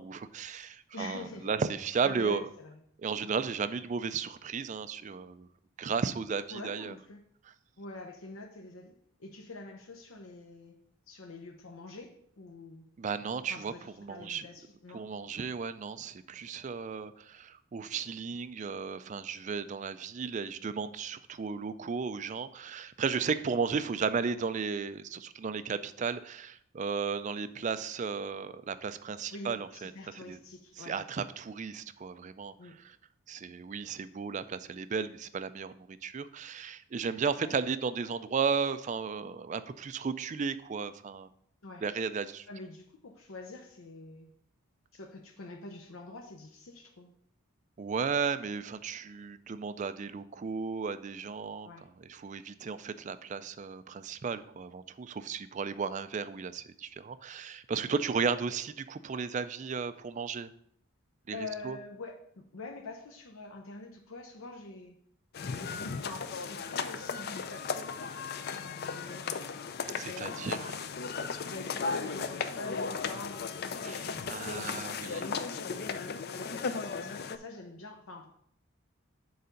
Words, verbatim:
ou enfin, là, c'est fiable et heu Oui, c'est vrai. et en général, j'ai jamais eu de mauvaise surprise, hein, sur, heu, grâce aux avis Ouais, moi non d'ailleurs. plus. Ouais, avec les notes et les avis et tu fais la même chose sur les sur les lieux pour manger? Ou Bah, non, tu enfin, vois, sur les pour trucs à manger réputation? Non? pour manger, ouais, non, c'est plus, heu, au feeling, heu, enfin, je vais dans la ville et je demande surtout aux locaux, aux gens. Après, je sais que pour manger, il faut jamais aller dans les sur surtout dans les capitales, heu, dans les places, heu, la place principale, Oui, en fait. super Ça, c'est des touristique, c'est ouais. attrape touristes, quoi, vraiment. Mmh. C'est oui, c'est beau, la place, elle est belle, mais c'est pas la meilleure nourriture et j'aime bien, en fait, aller dans des endroits, enfin, heu, un peu plus reculés, quoi, enfin, Ouais. derrière la Ouais, mais du coup, pour choisir, c'est tu vois, que tu connais pas du tout l'endroit, c'est difficile, je trouve. ouais, mais enfin, tu demandes à des locaux, à des gens, Ouais. enfin, il faut éviter, en fait, la place, heu, principale, quoi, avant tout, sauf si pour aller boire un verre, oui, là, c'est différent. Parce que toi, tu regardes aussi, du coup, pour les avis, heu, pour manger? Les restos? Heu, ouais, m ouais, mais pas trop sur, heu, internet ou quoi. Souvent, j'ai j'ai des avis par rapport aux prix aussi, donc heu heu, C'est-à-dire? beh, je sais pas, les résultats des repas, des trucs comme ça et tout Ah et oui. j'aime bien choisir, heu, à la place de choisir. Ça ça, j'aime bien, enfin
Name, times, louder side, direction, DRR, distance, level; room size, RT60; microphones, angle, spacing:
voice 1, 0.0-2.5 3.0-5.5 5.8-6.9 13.0-13.7 14.0-14.5 14.9-30.4 30.8-32.5 32.8-33.0 33.3-41.3 41.8-42.5 47.8-51.7 52.0-60.5 61.3-61.4 61.6-61.8 69.9-70.8 73.8-74.0 74.3-75.3, right 5 dB, 35° right, 13 dB, 0.3 m, -34 dB
voice 2, 0.9-1.5 2.0-2.8 6.5-7.2 7.8-8.9 9.2-10.8 11.1-12.9 13.5-13.8 14.1-15.0 29.3-31.0 32.6-32.8 37.4-37.6 41.6-41.8 42.5-44.3 44.9-47.1 51.6-51.9 61.3-65.0 65.4-68.2 68.5-69.4 70.2-70.8 71.2-75.9 76.3-78.4, left 2 dB, 75° left, 2 dB, 0.7 m, -45 dB
sound 1, 65.3-77.4, left 5 dB, 50° left, 0.4 m, -36 dB
6.8 x 3.9 x 5.1 m, 0.66 s
head